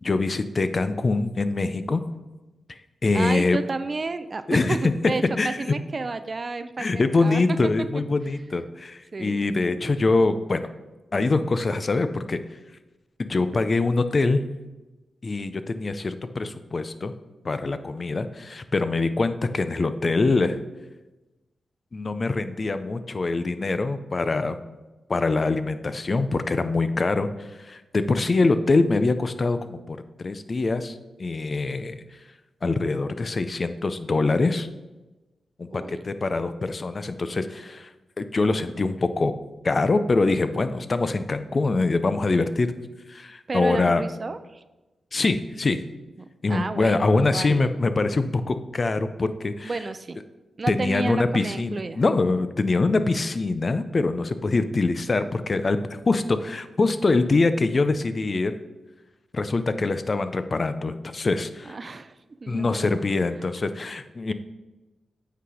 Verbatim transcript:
Yo visité Cancún en México. Ay, yo Eh, también. Ah, de hecho, casi me quedo allá Es empaquetada. bonito, es muy bonito. Sí. Y de hecho yo, bueno, hay dos cosas a saber porque yo pagué un hotel y yo tenía cierto presupuesto para la comida, pero me di cuenta que en el hotel eh, no me rendía mucho el dinero para, para la alimentación porque era muy caro. De por sí el hotel me había costado como por tres días eh, alrededor de seiscientos dólares, un Uy. paquete para dos personas. Entonces eh, yo lo sentí un poco caro, pero dije, bueno, estamos en Cancún, eh, vamos a divertirnos. ¿Pero era un Ahora, resort? sí, sí. No. Y Ah, bueno, bueno, aún así me, igual. me pareció un poco caro porque Bueno, sí. No tenían tenía la una comida piscina. incluida. No, tenían una piscina, pero no se podía utilizar porque al- justo, justo el día que yo decidí ir, resulta que la estaban reparando. Entonces, Ah, no no. servía. Entonces,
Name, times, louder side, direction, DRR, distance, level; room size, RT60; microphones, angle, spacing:
voice 1, 0.0-2.0 3.0-3.6 4.5-4.8 5.4-5.6 6.8-10.7 11.1-12.4 13.2-14.4 15.2-17.1 17.4-20.6 21.9-24.6 25.1-32.0 32.6-34.7 35.6-37.9 38.2-39.3 39.6-42.7 43.1-44.0 45.1-45.8 46.4-49.7 50.7-55.8 56.0-58.5 59.3-61.8 62.5-64.3, left 3 dB, 45° left, 11 dB, 0.5 m, -24 dB
voice 2, 3.1-7.4 9.1-9.4 35.7-36.0 43.5-44.6 46.5-47.6 49.6-50.2 50.6-52.0 61.7-62.1 62.4-63.1, right 3 dB, 45° right, 12 dB, 0.4 m, -31 dB
8.3 x 4.0 x 4.9 m, 1.1 s
cardioid pair, 70°, 0 cm